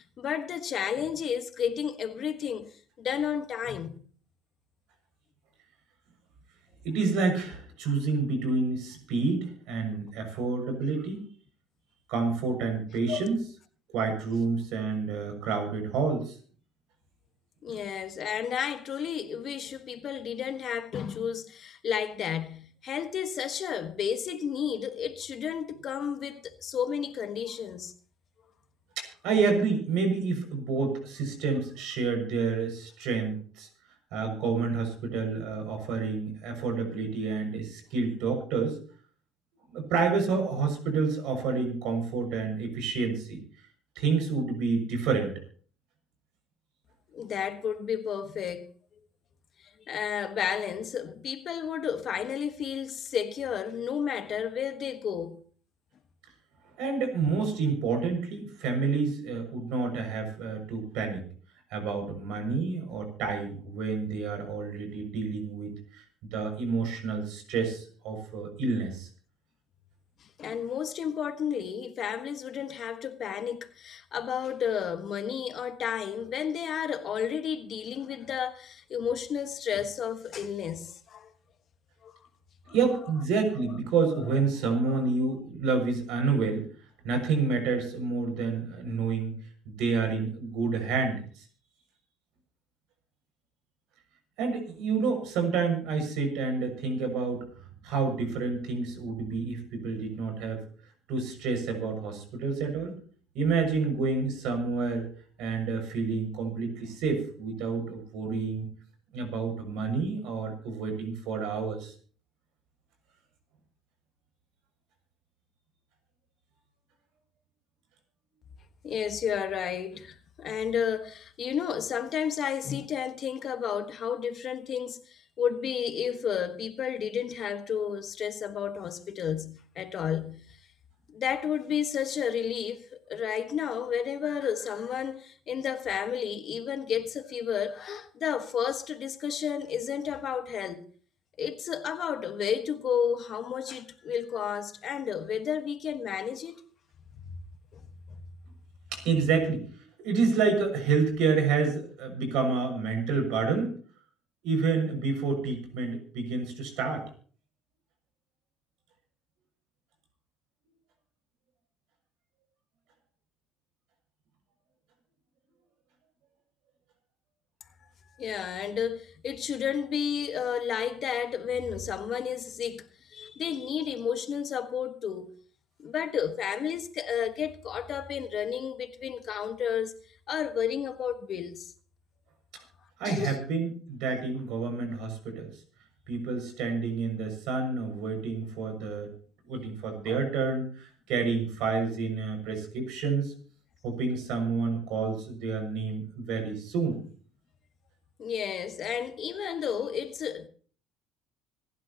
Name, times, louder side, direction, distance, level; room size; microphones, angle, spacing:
voice 1, 0.0-2.7 3.0-4.0 13.1-13.2 17.6-27.9 47.1-48.7 49.6-55.4 70.4-81.3 82.0-82.1 118.8-130.5 131.1-140.8 141.4-146.6 147.7-147.8 168.2-175.4 175.8-179.9 180.3-181.7 183.0-183.4 190.1-190.2 198.2-200.5, left 8 dB, 50° left, 1.4 m, -32 dB
voice 2, 6.8-11.2 12.1-13.4 13.9-16.3 17.7-17.8 29.0-33.7 34.1-38.8 39.7-43.4 43.9-45.4 56.8-61.3 61.7-65.7 66.3-69.1 82.7-86.7 87.0-89.3 89.6-91.2 94.4-97.5 97.8-100.6 101.1-102.9 103.3-105.1 105.4-108.7 109.1-111.9 148.9-149.6 150.0-153.7 154.4-157.1 183.0-185.5 186.1-189.1 189.5-193.3 193.8-197.0, right 4 dB, 75° right, 6.6 m, -29 dB
26.0 x 11.5 x 3.0 m
cardioid pair, 100°, 0 cm